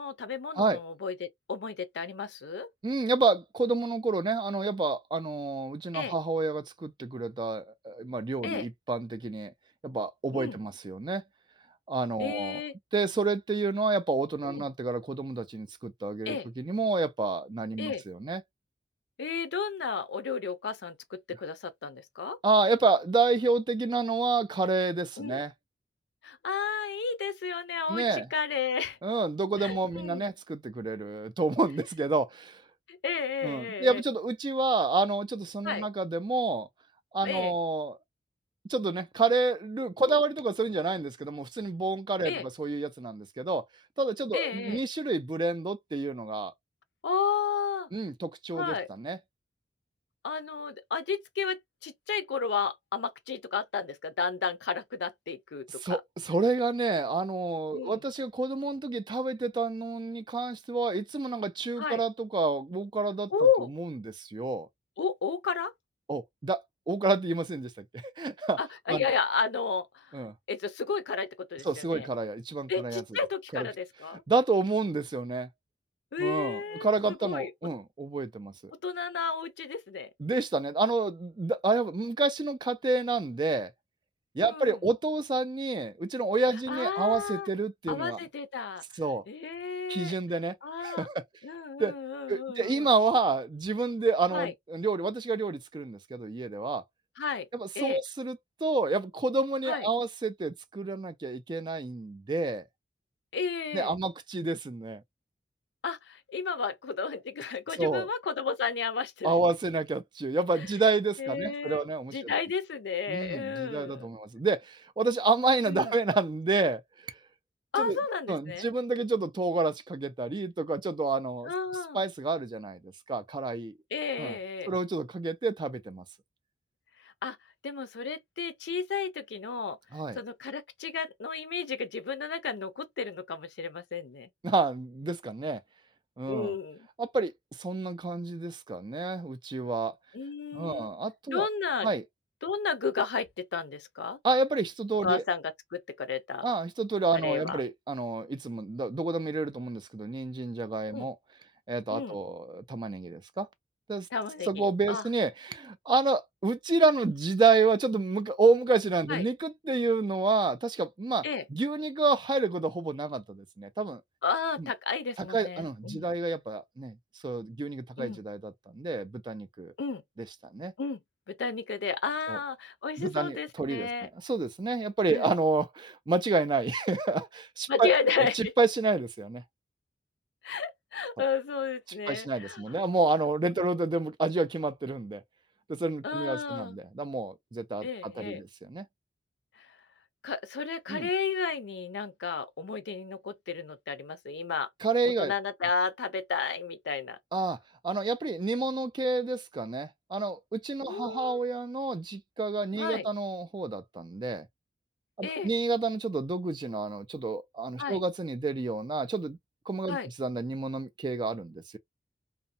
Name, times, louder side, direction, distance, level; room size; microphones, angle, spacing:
voice 1, 0.0-2.7 5.9-6.1 8.4-8.7 10.3-10.6 12.2-12.7 14.4-14.7 16.3-16.5 17.8-18.0 19.2-22.4 25.2-25.4 26.2-29.0 29.6-30.3 32.9-34.0 35.6-35.9 37.2-37.5 40.0-40.2 42.2-42.4 44.3-44.8 47.0-47.9 48.5-48.9 50.2-55.8 57.7-58.0 61.8-62.0 63.3-63.7 65.0-65.7 68.6-70.2 70.5-72.1 72.7-74.2 76.1-77.5 78.8-80.1 84.4-84.8 86.7-87.5 87.9-88.8 89.3-90.1 90.6-91.1 91.4-92.9 94.3-94.5 97.2-97.5 97.8-98.0 99.7-99.9 103.3-103.9 105.8-109.3 110.6-110.7 111.2-111.8 112.1-114.1 115.7-115.9 117.7-118.7 121.4-122.0 123.9-124.7 127.2-127.4 127.6-129.8 130.2-134.3 136.3-136.9 140.1-140.9 141.3-141.9 142.4-144.2 145.0-145.4 145.7-146.5 147.1-147.6 150.9-151.1 151.9-152.2 154.1-155.1 159.1-159.2 161.2-161.4 164.2-166.1 168.0-168.2 169.8-170.0 170.8-171.0 171.3-174.1 175.1-175.3 177.7-178.5 180.4-182.8 186.0-186.8 187.8-188.4 190.2-194.7 195.2-197.2 200.8-201.4 202.8-203.1 205.2-205.5 207.8-208.0 209.9-210.1, left 5 dB, 80° left, 0.4 m, -32 dB
voice 2, 2.8-9.5 9.8-11.2 11.9-12.6 12.9-18.4 22.4-25.5 27.9-28.3 29.0-32.6 33.4-36.7 37.1-38.0 38.7-43.6 44.0-46.5 47.9-49.2 55.8-63.3 63.8-64.7 66.1-67.7 68.2-68.6 68.9-69.0 70.1-70.3 71.7-73.0 73.5-73.7 74.3-75.5 76.2-78.7 80.2-83.7 84.4-88.2 89.0-89.2 89.9-90.5 90.8-91.2 91.8-91.9 92.3-96.8 97.5-102.6 103.7-105.0 107.8-108.1 109.2-112.3 113.1-116.8 117.8-118.0 118.3-121.5 121.9-123.7 124.2-124.4 124.7-126.0 129.9-130.2 134.4-135.6 136.2-136.5 137.0-137.3 137.6-139.9 140.5-141.5 141.8-142.0 144.2-145.2 146.4-151.2 151.7-153.5 153.9-154.1 154.5-161.2 161.5-164.0 164.6-164.7 165.2-167.0 167.2-169.7 170.5-170.7 172.3-172.4 173.0-173.9 174.2-177.9 178.2-179.4 182.1-185.2 185.7-188.8 190.9-191.1 194.8-195.3 197.3-197.6 197.8-204.5 205.2-209.4 209.7-211.8, right 3 dB, 25° right, 0.3 m, -29 dB
2.6 x 2.0 x 2.6 m
head